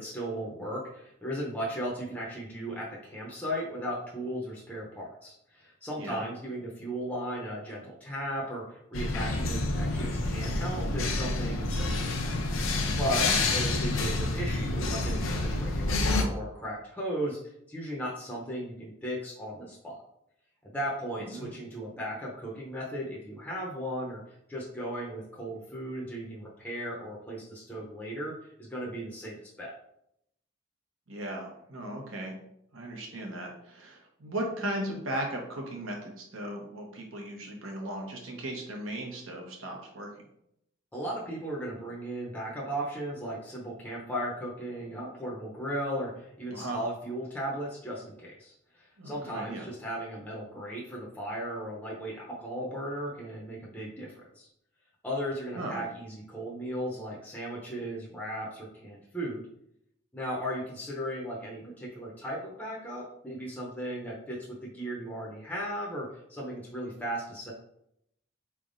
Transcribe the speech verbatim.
still won't work, there isn't much else you can actually do at the campsite without tools or spare parts. Yeah. Sometimes giving the fuel line a gentle tap or reattaching the connections can help if something's missing. But if there's a major issue, like a damaged regulator or a cracked hose, it's usually not something you can fix on the spot. At that point, Mm. switching to a backup cooking method if you have one, or just going with cold food until you can repair or replace the stove later is going to be the safest bet. Yeah. No, okay. I understand that. What kinds of backup cooking methods, though, will people usually bring along just in case their main stove stops working? A lot of people are going to bring in backup options like simple campfire cooking, a portable grill, or even Uh huh. solid fuel tablets just in case. Okay. Sometimes Yeah. just having a metal grate for the fire or a lightweight alcohol burner can make a big difference. Others are going to Oh. pack easy cold meals like sandwiches, wraps, or canned food. Now, are you considering like any particular type of backup? Maybe something that fits with the gear you already have, or something that's really fast to set?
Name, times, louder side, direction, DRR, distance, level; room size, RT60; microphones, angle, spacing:
voice 1, 0.0-12.4 13.0-17.4 17.7-20.0 20.7-24.2 24.5-29.7 40.9-54.5 55.0-59.4 60.1-67.5, equal, 5° left, -4 dB, 0.6 m, -36 dB
sound 1, 8.9-16.2, left 2 dB, 85° left, 0.6 m, -28 dB
voice 2, 31.1-32.3 32.7-40.1 46.5-46.8 49.0-49.7 55.5-55.8, right 1 dB, 85° right, 0 dB, 1.0 m, -37 dB
4.2 x 3.4 x 2.5 m, 0.75 s
head